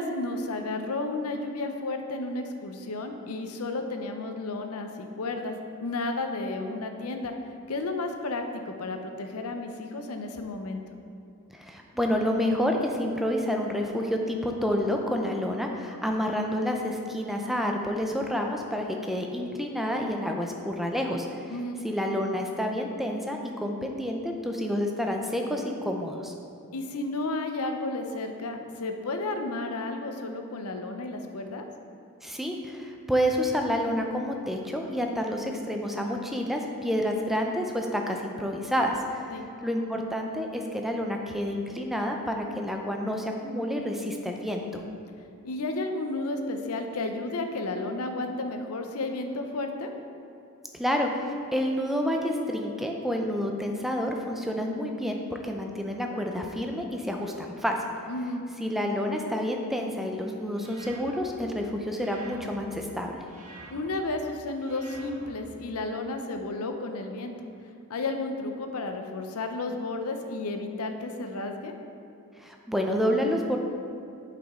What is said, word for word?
Nos agarró una lluvia fuerte en una excursión y solo teníamos lonas y cuerdas, nada de una tienda, que es lo más práctico para proteger a mis hijos en ese momento. Bueno, lo mejor es improvisar un refugio tipo toldo con la lona, amarrando las esquinas a árboles o ramos para que quede inclinada y el agua escurra lejos. Ujú. Si la lona está bien tensa y con pendiente, tus hijos estarán secos y cómodos. Y si no hay árboles cerca, ¿se puede armar algo solo con la lona y las cuerdas? Sí, puedes usar la lona como techo y atar los extremos a mochilas, piedras grandes o estacas improvisadas. Sí. Lo importante es que la lona quede inclinada para que el agua no se acumule y resista el viento. ¿Y hay algún nudo especial que ayude a que la lona aguante mejor si hay viento fuerte? Claro, el nudo ballestrinque o el nudo tensador funcionan muy bien porque mantienen la cuerda firme y se ajustan fácil. Ujú. Si la lona está bien tensa y los nudos son seguros, el refugio será mucho más estable. Una vez usé nudos simples y la lona se voló con el viento. ¿Hay algún truco para reforzar los bordes y evitar que se rasgue? Bueno, dobla los bordes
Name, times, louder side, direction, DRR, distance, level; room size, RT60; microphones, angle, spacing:
voice 1, 0.0-7.3 7.7-10.8 21.5-21.8 26.7-31.6 39.3-39.4 45.4-49.9 58.1-58.4 63.7-67.3 67.9-71.7, left 2 dB, 80° left, 5 dB, 0.6 m, -32 dB
voice 2, 11.5-21.5 21.8-26.3 32.2-39.3 39.6-44.8 50.8-57.8 58.6-63.3 72.4-73.6, equal, ahead, 2 dB, 0.5 m, -29 dB
sound 1, 60.5-61.3 61.9-62.7 63.2-64.0 64.6-65.4, right 3 dB, 30° right, 1.5 m, -48 dB
8.5 x 5.1 x 3.6 m, 2.7 s
head